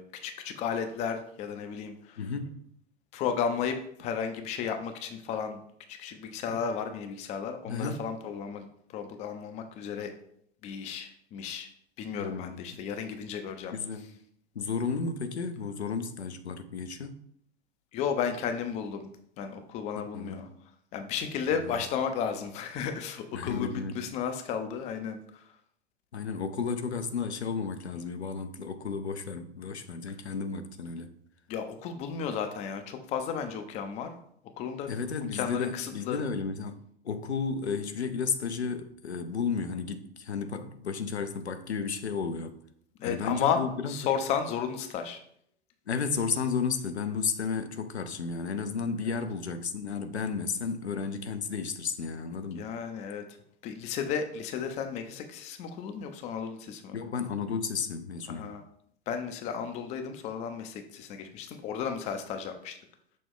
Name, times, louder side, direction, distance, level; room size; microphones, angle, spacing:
voice 1, 0.0-2.2 3.1-5.6 5.9-8.7 8.9-10.1 10.6-11.7 12.0-13.7 17.9-19.1 19.4-20.5 20.9-25.4 31.5-34.1 34.6-34.9 35.3-36.2 43.0-43.6 43.9-45.2 49.0-49.2 52.6-53.2 53.6-57.0 58.3-58.6 59.1-62.8, left 7 dB, 20° left, 0.4 m, -33 dB
voice 2, 2.2-2.7 6.5-6.6 7.7-8.1 12.2-12.7 13.7-14.1 14.5-17.2 20.0-20.5 21.5-21.8 23.3-24.0 26.1-31.1 34.9-42.6 43.0-44.1 45.9-52.7 56.9-58.6, left 5 dB, 85° left, 0.5 m, -33 dB
6.1 x 2.2 x 3.7 m
figure-of-eight pair, 85°, 32 cm